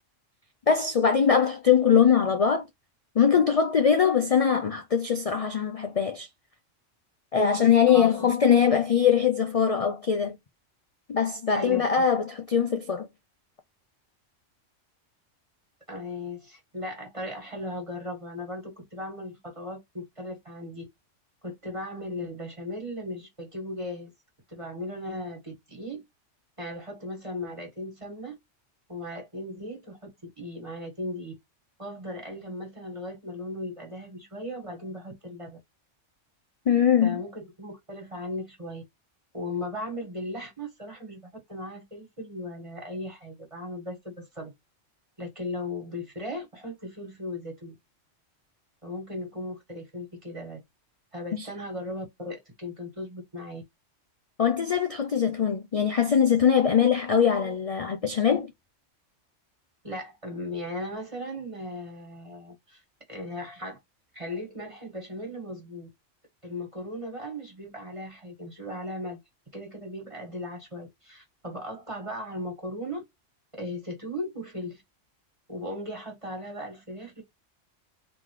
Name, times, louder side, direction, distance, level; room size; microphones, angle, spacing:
voice 1, 0.7-2.7 3.2-6.3 7.3-10.4 11.1-13.1 36.7-37.2 51.3-51.5 54.4-58.5, left 7 dB, 65° left, 0.3 m, -22 dB
voice 2, 7.9-8.3 11.5-11.8 15.9-20.9 21.4-24.1 24.5-26.0 26.6-28.4 28.9-31.3 31.8-35.6 37.0-38.8 39.3-44.5 45.2-47.7 48.8-50.6 51.1-53.6 59.8-62.8 63.1-63.8 64.1-65.9 66.4-69.2 69.5-73.0 73.5-74.8 75.5-77.2, left 1 dB, 25° right, 1.6 m, -37 dB
3.8 x 3.0 x 3.1 m
omnidirectional pair, 1.3 m